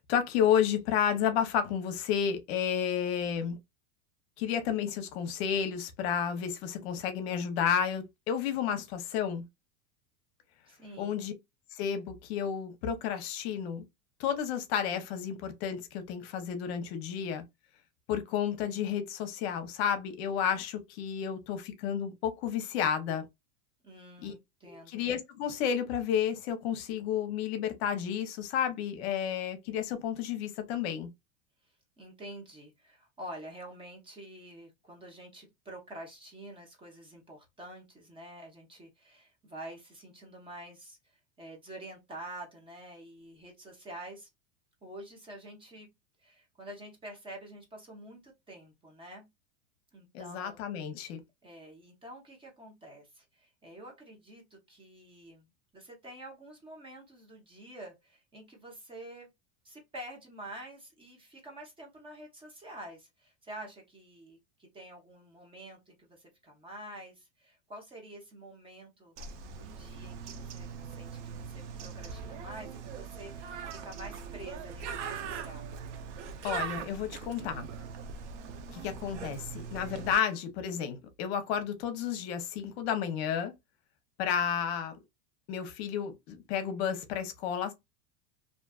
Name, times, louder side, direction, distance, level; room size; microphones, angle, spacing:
voice 1, 0.1-3.6 4.4-9.4 11.0-11.3 11.7-13.8 14.2-17.4 18.1-23.2 24.2-24.3 24.9-31.1 50.1-51.2 76.4-77.7 78.7-83.5 84.2-85.0 85.5-87.7, left 8 dB, 65° left, 0.7 m, -31 dB
voice 2, 10.7-11.2 23.8-25.0 32.0-41.0 41.4-44.3 44.8-45.9 46.2-49.3 49.9-50.6 51.4-55.5 55.7-59.3 59.6-69.1 69.5-75.7, right 1 dB, 15° right, 0.7 m, -48 dB
Bird, 69.2-80.1, right 6 dB, 90° right, 0.6 m, -41 dB
2.6 x 2.3 x 2.2 m
supercardioid pair, 150°, 35 cm